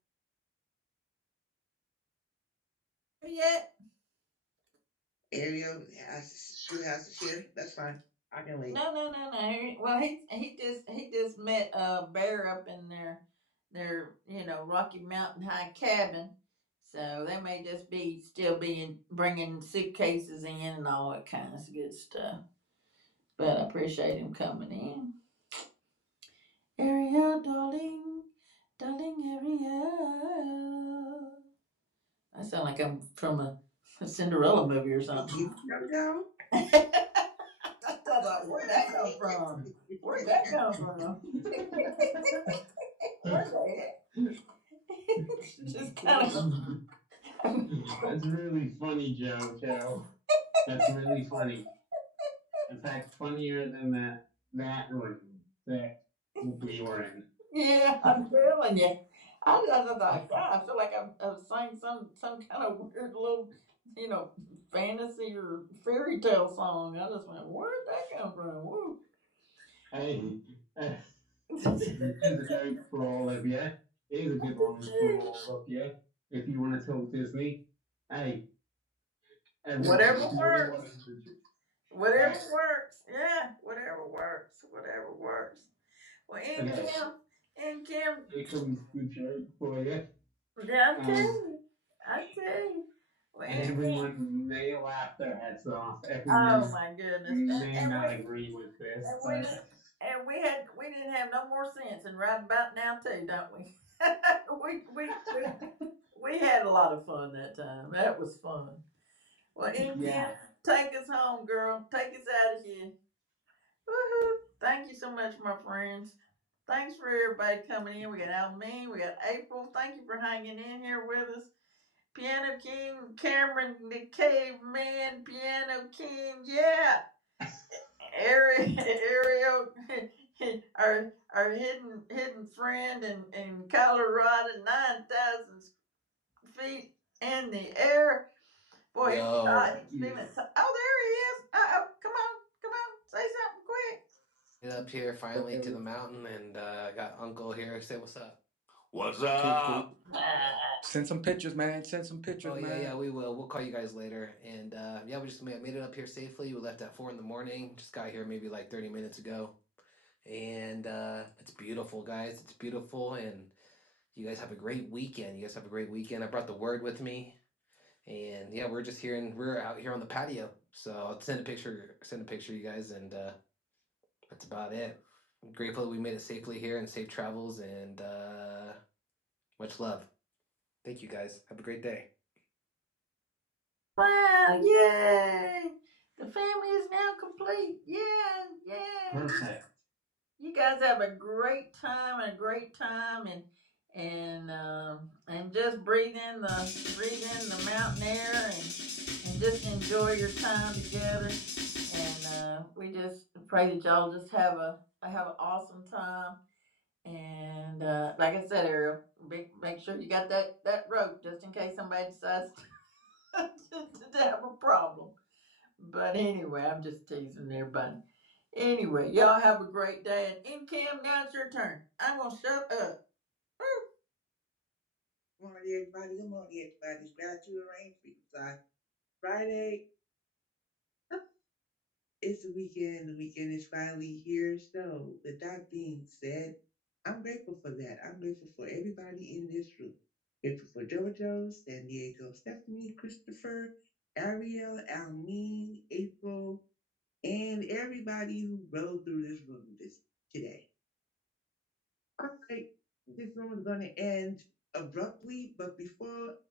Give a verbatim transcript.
Yet. Ariel has she has to share. That's fine. I can wait. No, no, no, no. Well, he he just he just met a bear up in their their you know Rocky Mountain High cabin, so they may just be still being bringing suitcases in and all that kind of good stuff. But I appreciate him coming in. Ariel, darling, darling Ariel. I sound like I'm from a, a Cinderella movie or something. You know? Like, where'd that come from? Where'd that come from? Where's that? Just kind of. That's really funny, Joe. Joe. That's really funny. In fact, funnier than that that one that we were in. Yeah, I'm telling you. I, I, I, God, I feel like I'm, I'm saying some some kind of weird little, you know, fantasy or fairy tale song. I just went, where'd that come from? Woo. Hey, uh, it's a joke for all of you. It is a good one for all of you. If you want to talk Disney, hey. Whatever works. Whatever works. Yeah, whatever works. Whatever works. Well, and okay. Kim, and Kim. Here comes the joke for you. Yeah, I tell you. I tell you. Well, everyone may laugh their heads off. Everyone oh my goodness! May and, not and we, agree with this. And we, and we had we didn't have no more sense, and right about now too, don't we? we, we we we had a lot of fun that time. That was fun. Well, Kim, yeah. Take us home, girl. Take us out of here. Woohoo! Thank you so much, my friends. Thanks for everybody coming in. We got Almeen, we got April. Thank you for hanging in here with us. Piano King, Cameron the Caveman, Piano King, yeah. Ariel, Ariel our our hidden hidden friend in, in Colorado, nine thousand feet in the air. Boy, he's, uh, he's feeling. Yes. Oh, there he is. Uh oh, come on, come on, say something quick. Get up here finally to the mountain, and uh, I got Uncle here. Say what's up. What's up? Cool, cool. Send some pictures, man. Send some pictures, oh, yeah, man. Yeah, we will. We'll call you guys later. And uh, yeah, we just made, made it up here safely. We left at four in the morning. Just got here maybe like thirty minutes ago. And uh, it's beautiful, guys. It's beautiful. And you guys have a great weekend. You guys have a great weekend. I brought the word with me. And yeah, we're just here and we're out here on the patio. So I'll send a picture, send a picture, you guys. And uh, that's about it. I'm grateful that we made it safely here and safe travels. And uh, much love. Thank you, guys. Have a great day. Wow, yay! The family is now complete. Yeah, yeah. Perfect. You guys have a great time and a great time and and um, and just breathe in the breathe in the mountain air and and just enjoy your time together. And uh, we just pray that y'all just have a have an awesome time. And uh, like I said, Ariel, make, make sure you got that, that rope just in case somebody decides to, to have a problem. But anyway, I'm just teasing everybody. Anyway, y'all have a great day. And in Kim, now it's your turn. I'm going to shut up. Woo. Good morning, everybody. Good morning, everybody. It's Gratitude and Rain Frequency. Friday. It's the weekend. The weekend is finally here. So, with that being said, I'm grateful for that. I'm grateful for everybody in this room. Grateful for JoJo, San Diego, Stephanie, Christopher, Ariel, Almeen, April, and everybody who rode through this room this today. All right, this room is going to end abruptly, but before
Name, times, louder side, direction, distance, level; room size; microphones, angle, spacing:
voice 1, 3.2-3.6 6.5-6.8 7.2-7.3 8.7-13.2 13.7-16.3 16.9-22.4 23.4-25.1 25.5-25.6 26.8-28.2 28.8-31.4 32.3-33.5 34.0-35.4 36.5-39.6 40.0-41.2 42.0-43.9 44.9-45.2 45.6-46.4 47.2-48.1 50.3-51.4 52.2-52.7 56.4-56.5 57.5-58.9 59.2-63.5 64.0-64.2 64.7-68.9 71.5-72.5 74.6-75.5 79.8-80.7 81.9-82.8 83.1-84.4 84.7-85.5 86.0-87.1 87.6-88.2 90.6-91.6 92.0-92.8 93.3-94.1 96.3-98.1 99.0-99.6 100.0-103.6 104.0-105.5 106.2-108.8 109.6-110.3 110.6-112.9 113.9-114.4 114.6-116.0 116.7-121.4 122.1-127.0 128.0-130.0 130.4-135.6 136.6-136.8 137.2-138.2 138.9-139.8 140.0-140.3 140.6-142.4 142.6-143.9 150.1-150.9 184.0-185.7 186.2-189.5 190.4-193.4 193.9-198.7 199.2-201.3 201.9-204.7 205.0-206.3 207.0-212.4 213.3-213.4 213.7-215.1 215.8-218.0 218.5-222.9 223.6-223.8, right 1 dB, 75° right, 0.8 m, -30 dB
voice 2, 5.3-8.0 8.3-8.7 35.1-36.2 38.2-39.2 40.1-40.5 225.4-227.9 228.3-228.5 229.2-229.8 232.2-236.5 237.0-239.9 240.4-243.7 244.2-246.6 247.2-249.9 250.3-250.6 252.2-252.6 253.1-254.4 254.7-256.3, left 2 dB, 55° left, 0.7 m, -39 dB
voice 3, 41.2-41.8 42.1-42.2 43.2-43.4 44.1-44.4 45.6-45.7 46.0-46.8 47.7-50.0 50.7-51.6 52.7-54.2 54.5-55.4 55.7-55.9 56.4-57.2 69.9-71.1 71.8-73.7 74.1-75.9 76.3-77.5 78.1-78.4 79.6-81.2 82.1-82.4 86.6-86.9 88.3-90.0 90.9-91.3 93.4-96.7 97.2-99.5 105.1-105.5 109.9-110.3 127.4-127.6 139.9-140.3 189.1-189.6, right 2 dB, 20° right, 1.0 m, -35 dB
voice 4, 139.0-139.7 144.6-148.3 148.7-149.8 150.4-150.6 152.4-159.5 160.3-161.3 161.6-163.8 164.2-167.3 167.8-173.3 174.4-175.0 175.4-178.8 179.6-180.0 180.8-182.0, equal, 10° left, 0.6 m, -39 dB
voice 5, 145.3-145.8 149.4-149.8 150.8-152.9, right 4 dB, 50° right, 0.4 m, -35 dB
sound 1, 196.5-202.4, left 1 dB, 90° left, 0.9 m, -38 dB
3.4 x 2.1 x 2.6 m
head